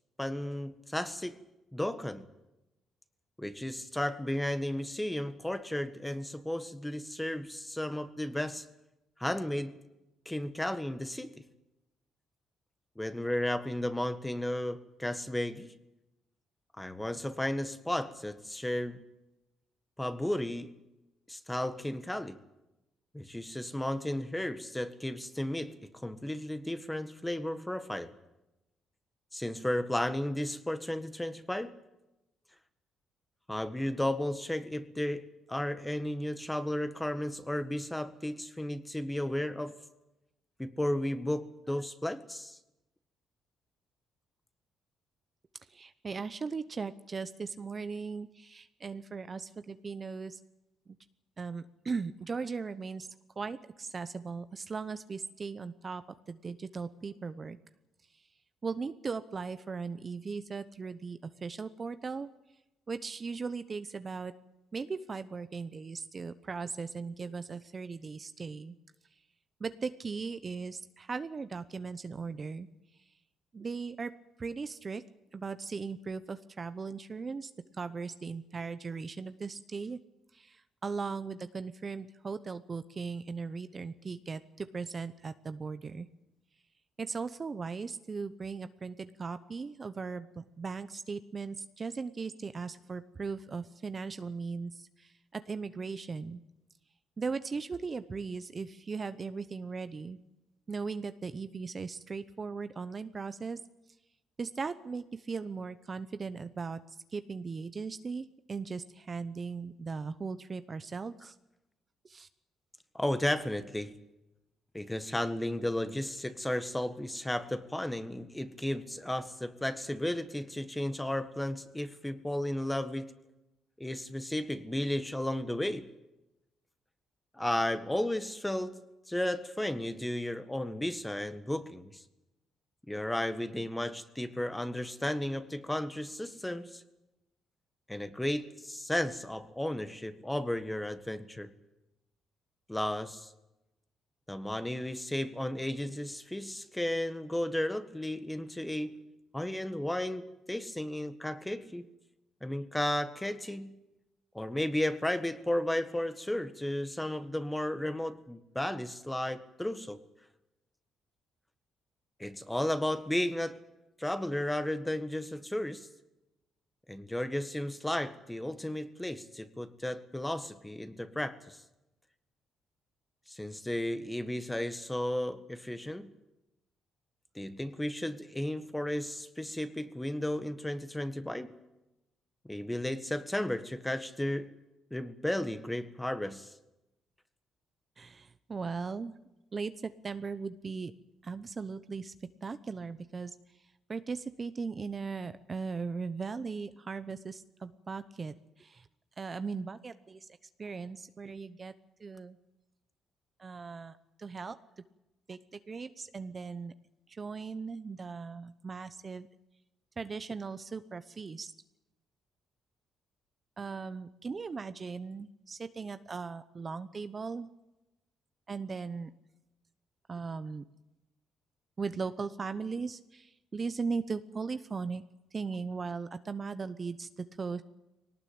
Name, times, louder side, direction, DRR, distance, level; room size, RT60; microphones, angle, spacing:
voice 1, 0.2-1.3 1.7-2.3 3.4-8.7 9.2-9.8 10.2-11.4 13.0-15.7 16.8-19.0 20.0-20.7 21.3-22.4 23.1-28.1 29.3-31.7 33.5-39.7 40.6-42.6 112.9-113.9 114.7-123.1 123.8-125.9 127.3-128.8 129.1-132.0 132.9-136.8 137.9-141.5 142.7-143.3 144.3-149.0 149.3-151.9 152.4-153.8 154.3-160.0 162.2-163.6 164.0-165.9 166.9-171.6 173.3-176.1 177.3-181.5 182.4-184.5 184.9-186.5, left 1 dB, 10° left, 11 dB, 1.6 m, -34 dB
voice 2, 45.7-50.4 50.9-51.0 51.4-53.1 53.4-56.0 56.3-57.6 58.6-62.3 62.9-64.3 64.7-68.7 69.6-72.7 73.5-74.1 74.4-75.0 75.3-77.5 77.8-80.0 80.3-86.1 87.0-96.4 97.2-100.2 100.7-103.6 104.4-106.8 107.1-111.3 112.0-112.3 188.0-189.1 189.5-190.9 191.2-192.1 192.4-193.3 193.9-198.9 199.2-200.3 200.6-201.7 202.0-202.4 203.4-204.6 205.3-206.7 207.1-209.3 210.0-211.5 213.6-217.5 218.5-219.1 220.1-220.6 221.8-225.0 225.3-227.6, right 4 dB, 35° right, 11 dB, 0.9 m, -38 dB
21.0 x 18.5 x 8.8 m, 0.94 s
cardioid pair, 90°, 0 cm